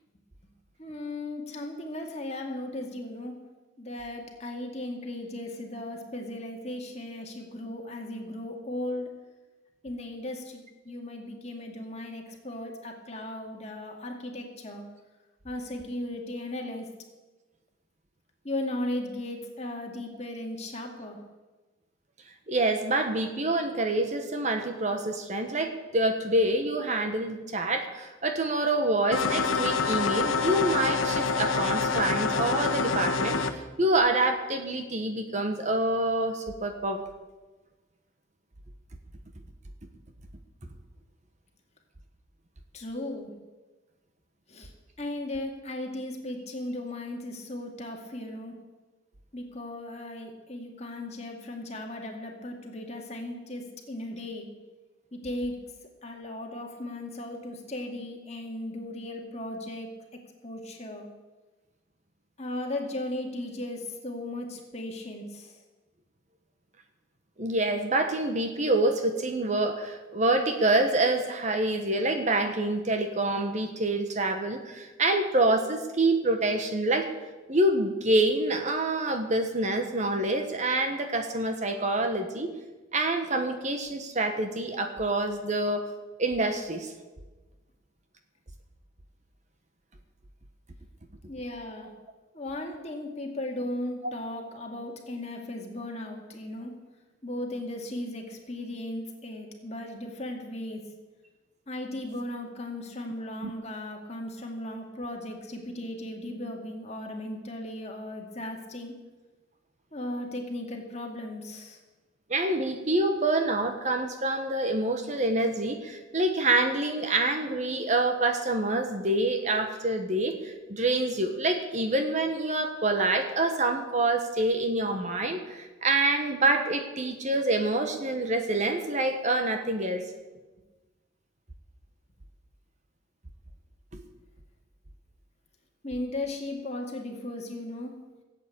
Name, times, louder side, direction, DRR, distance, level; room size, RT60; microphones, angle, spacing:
voice 1, 0.8-3.4 3.8-9.1 9.8-14.8 15.4-16.9 18.4-21.2 42.7-43.3 44.5-44.7 45.0-48.6 49.3-54.5 55.1-55.6 56.0-59.9 60.4-61.1 62.4-65.6 91.3-91.9 92.3-96.8 97.2-100.9 101.7-108.9 109.9-111.8 135.8-138.0, left 1 dB, 35° left, 2 dB, 2.2 m, -36 dB
voice 2, 22.5-33.4 33.8-37.0 67.4-77.1 77.5-82.5 82.9-85.9 86.2-86.9 94.0-94.1 103.4-103.5 112.3-130.0, right 2 dB, 35° right, 6 dB, 1.2 m, -26 dB
sound 1, 29.1-33.5, left 4 dB, 90° left, 1.2 m, -26 dB
17.0 x 8.2 x 8.4 m, 1.2 s
head